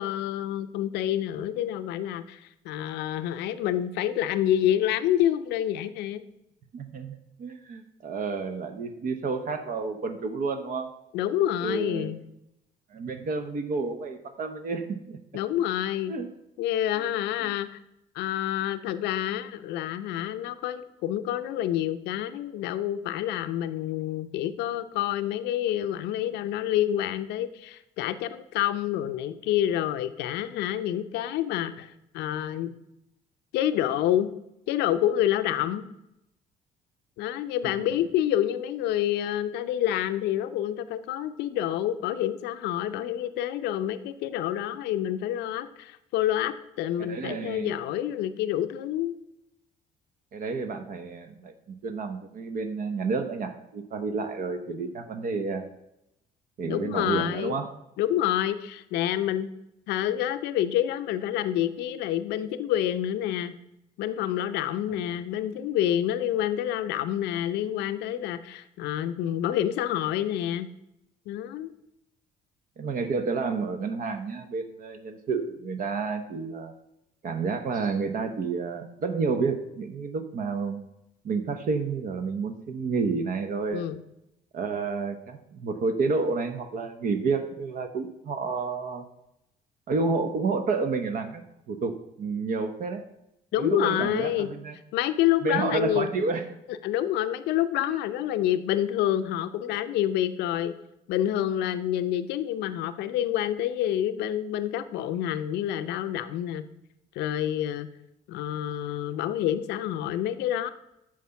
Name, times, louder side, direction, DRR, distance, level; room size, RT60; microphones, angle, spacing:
voice 1, 0.0-6.2 11.1-12.2 15.3-16.1 16.6-17.8 18.2-32.8 33.5-34.3 34.7-35.8 37.2-49.1 56.7-57.5 58.0-59.5 59.9-63.5 64.0-70.7 71.3-71.7 83.7-84.0 93.5-94.5 94.9-96.3 96.8-100.7 101.1-106.6 107.2-107.9 108.3-110.7, left 12 dB, 85° left, 11 dB, 0.6 m, -28 dB
voice 2, 6.7-10.9 11.6-12.1 12.9-15.2 16.1-16.3 17.0-17.1 37.6-37.9 47.0-47.7 50.3-51.5 51.8-55.6 56.6-57.7 72.8-76.7 77.2-80.8 81.2-83.8 84.5-89.0 89.9-93.0 93.5-94.8 95.4-96.5 97.9-98.0, right 4 dB, 55° right, 7 dB, 0.9 m, -30 dB
9.3 x 6.5 x 5.7 m, 0.84 s
cardioid pair, 110°, 17 cm